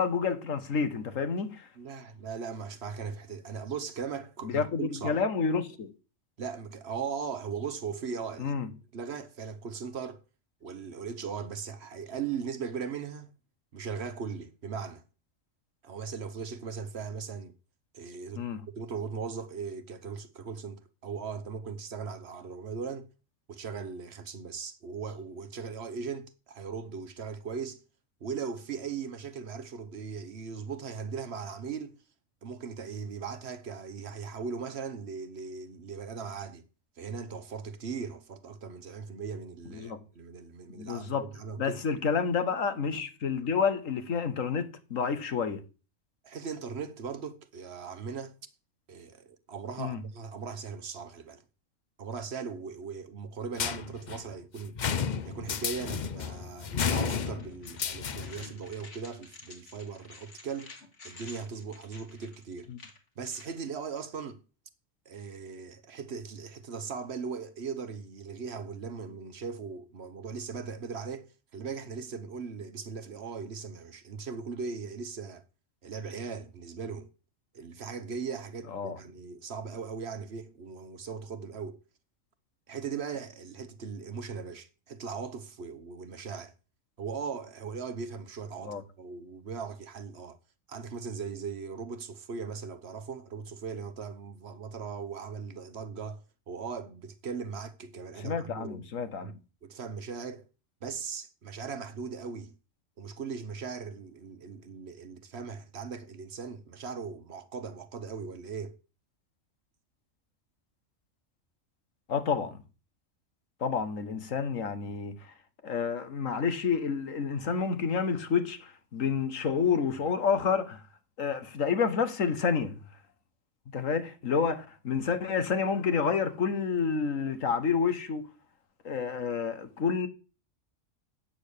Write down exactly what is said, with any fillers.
جوجل ترانسليت، انت فاهمني؟ لا لا لا مش معاك انا في حته. انا بص كلامك بياخد الكلام ويرصه. لا مك... اه اه هو بص هو في اه امم اتلغى فعلا الكول سنتر والاتش ار، بس هيقلل نسبه كبيره منها، مش هيلغاها كلي. بمعنى هو مثلا لو في شركه مثلا فيها مثلا إيه، امم ثلاثمية أربعمية موظف إيه، ك- ككول ككول سنتر، او اه انت ممكن تستغنى عن عن أربعمية دول وتشغل خمسين بس، وهو وتشغل اي اي ايجنت هيرد ويشتغل كويس. ولو في اي مشاكل ما عرفش يرد ي- يظبطها يهندلها مع العميل، ممكن يت- يبعتها ك... يحوله مثلا ل... ل... لبني ادم عادي. فهنا انت وفرت كتير، وفرت اكتر من سبعين في المية من ال... بالظبط من ال... من العمل من بالظبط. العمل وكده. بس الكلام ده بقى مش في الدول اللي فيها انترنت ضعيف شويه. حته الانترنت برضك يا عمنا، إيه، امرها امم امرها امرها سهل مش صعب، خلي بالك. امرها سهل و- و- ومقاربا يعني الانترنت في مصر هيكون هيكون حكايه لما يتعرف اكتر بالالكترونيات الضوئيه وكده في- بالفايبر اوبتيكال. الدنيا هتظبط هتظبط كتير كتير. بس حته الاي اي اصلا، آه، حته حته الصعب بقى اللي هو يقدر يلغيها، ولا من شايفه الموضوع لسه بدري بدري عليه. خلي بالك احنا لسه بنقول بسم الله في الاي اي، لسه ما- مش انت شايف كل ده إيه؟ لسه لعب عيال بالنسبه لهم. اللي في حاجات جايه، حاجات اه يعني صعبه قوي قوي يعني فيه، ومستوى متقدم قوي. الحته دي بقى حته الايموشن يا باشا، حته العواطف و- و- والمشاعر. هو اه هو الاي اي بيفهم شويه عواطف اه وبيعرف يحلل. اه عندك مثلا زي زي روبوت صوفيا مثلا، لو تعرفه روبوت صوفيا اللي هو طلع فتره وعمل ضجه. هو اه بتتكلم معاك كبني ادم سمعت عادي عنه سمعت عنه. وتفهم مشاعر، بس مشاعرها محدوده قوي. ومش كل المشاعر ال- ال- ال- اللي, اللي تفهمها. انت عندك الانسان مشاعره معقده معقده قوي، ولا ايه؟ اه طبعا طبعا الانسان يعني آه معلش ال- الانسان ممكن يعمل سويتش بين شعور وشعور اخر آه في تقريبا في نفس الثانيه. انت فاهم اللي هو من ثانيه لثانيه ممكن يغير كل تعابير وشه، آه كل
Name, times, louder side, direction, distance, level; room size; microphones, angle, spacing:
voice 1, 0.0-1.7 4.4-5.9 8.4-8.7 18.4-18.6 39.7-40.0 40.7-41.3 41.6-45.6 49.8-50.0 62.7-62.8 78.7-79.0 88.6-88.8 98.2-99.3 112.1-112.6 113.6-115.2 115.6-120.8 121.2-122.7 123.7-128.2 128.8-130.1, left 6 dB, 85° left, 1.7 m, -29 dB
voice 2, 1.8-5.2 6.4-8.5 8.9-10.2 10.6-13.3 13.7-15.0 15.8-17.5 17.9-23.1 23.5-27.8 28.2-31.9 32.4-36.7 37.0-41.8 46.2-48.4 48.9-51.4 52.0-54.8 55.3-60.8 61.0-62.7 63.2-64.4 65.1-75.4 75.8-77.1 77.5-81.8 82.7-86.5 87.0-90.4 90.7-96.2 96.5-98.8 99.2-99.3 99.6-100.4 100.8-102.5 103.0-108.8, right 5 dB, 55° right, 1.2 m, -39 dB
sound 1, 53.6-58.5, left 6 dB, 45° left, 0.6 m, -32 dB
sound 2, 56.7-63.6, left 3 dB, 65° left, 2.3 m, -51 dB
8.8 x 6.7 x 8.4 m
omnidirectional pair, 1.3 m